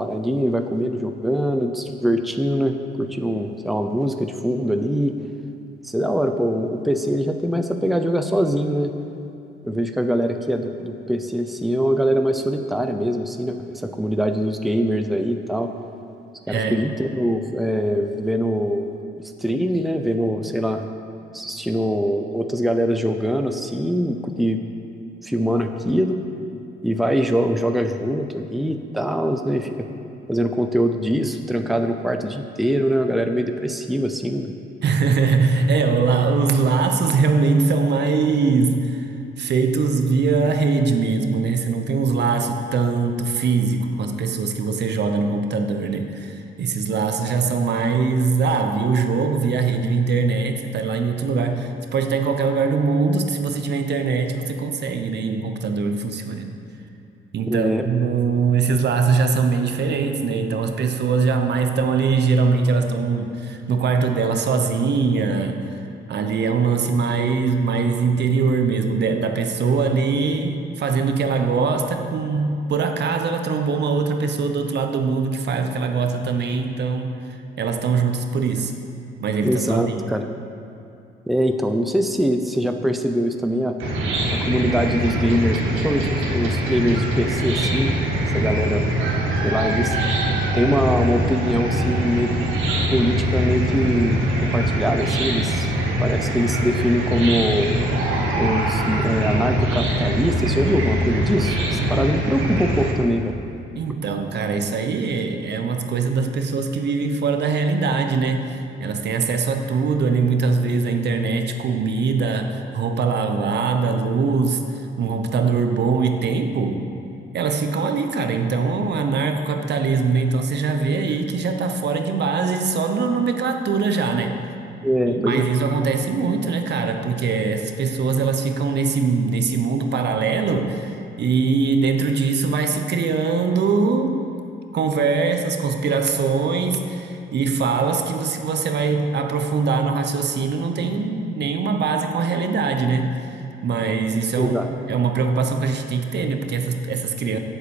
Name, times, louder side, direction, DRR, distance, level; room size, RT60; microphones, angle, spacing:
voice 1, 0.0-5.1 5.8-8.9 9.6-15.7 16.5-18.9 19.4-20.8 21.3-24.6 25.2-26.2 26.8-29.7 30.3-34.5 57.5-57.9 79.4-80.2 81.3-83.8 84.3-87.9 88.3-88.9 89.4-90.0 90.5-92.3 92.9-95.7 96.0-97.7 98.4-103.3 124.8-125.5 144.4-144.7, equal, ahead, 5 dB, 0.7 m, -23 dB
voice 2, 16.5-16.8 34.8-39.1 39.4-56.6 57.3-65.6 66.1-78.7 79.2-80.2 101.9-102.1 103.7-116.9 117.3-124.4 125.1-134.2 134.7-147.4, right 4 dB, 60° right, 6 dB, 1.0 m, -22 dB
Chicken rooster / Cricket, 83.8-102.9, right 1 dB, 90° right, 1.7 m, -22 dB
8.1 x 8.1 x 7.2 m, 2.6 s
cardioid pair, 90°, 20 cm